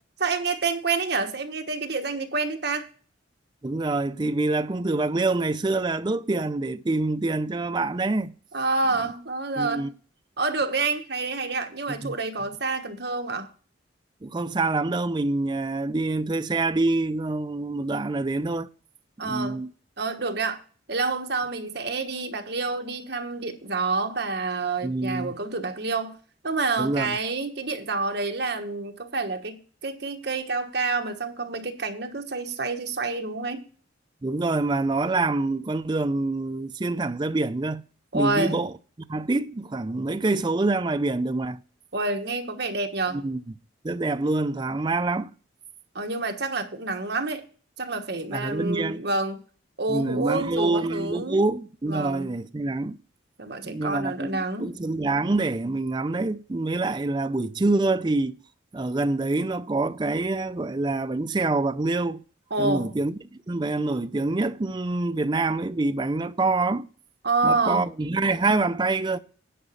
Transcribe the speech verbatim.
Sao em nghe tên quen đấy nhở? Sao em nghe tên cái địa danh này quen đấy ta? Đúng rồi, thì vì là cung tử Bạc Liêu ngày xưa là đốt tiền để tìm tiền cho bạn đấy. Ờ, ờ rồi. Ừ. Ờ được đấy anh, hay đấy hay đấy ạ. Nhưng mà chỗ đấy có xa Cần Thơ không ạ? Cũng không xa lắm đâu, mình à, đi thuê xe đi ờ, một đoạn là đến thôi. Ừ. Ờ, ờ được đấy ạ. Thế là hôm sau mình sẽ đi Bạc Liêu, đi thăm Điện Gió và Ừ. nhà của công tử Bạc Liêu. Nhưng mà Đúng rồi. cái cái điện gió đấy là có phải là cái cái cái cây cao cao mà xong có mấy cái cánh nó cứ xoay xoay xoay xoay đúng không anh? Đúng rồi, mà nó làm con đường xuyên thẳng ra biển cơ. Mình đi Ôi, bộ Hà Tít khoảng mấy cây số ra ngoài biển được mà. ôi nghe có vẻ đẹp nhờ. Ừ. Rất đẹp luôn, thoáng mát lắm. Ờ, nhưng mà chắc là cũng nắng lắm đấy. Chắc là phải À, tất mang nhiên. vâng, Ừ, ô mang mũ dù ô các mang thứ. mũ, đúng rồi, Vâng, để che nắng. cho bọn trẻ Nhưng con mà nó đỡ nắng. cũng xứng đáng để mình ngắm đấy. Mới lại là buổi trưa thì ở gần đấy nó có cái gọi là bánh xèo Bạc Liêu, là nổi Ồ, tiếng và nổi tiếng nhất Việt Nam ấy, vì bánh nó to lắm, nó to ờ, bằng hai hai bàn tay cơ.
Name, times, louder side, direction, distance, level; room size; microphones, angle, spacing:
voice 1, 0.2-2.8 8.5-9.9 10.4-13.5 19.2-19.6 20.0-20.6 20.9-26.1 26.4-33.6 38.1-38.6 41.9-43.2 45.9-47.4 47.8-49.4 49.8-51.4 51.9-52.3 53.4-54.7 62.5-62.9 67.2-67.8, right 3 dB, 55° right, 1.3 m, -28 dB
voice 2, 3.6-8.3 9.6-9.9 11.9-12.1 14.2-18.7 19.2-19.7 24.8-25.3 26.8-27.2 34.2-37.8 38.1-38.7 39.1-41.6 43.1-43.4 43.8-45.3 48.3-49.0 49.9-53.0 53.6-58.3 58.7-62.2 62.6-66.9 67.4-69.2, right 2 dB, 20° right, 0.4 m, -26 dB
10.0 x 5.0 x 7.0 m
head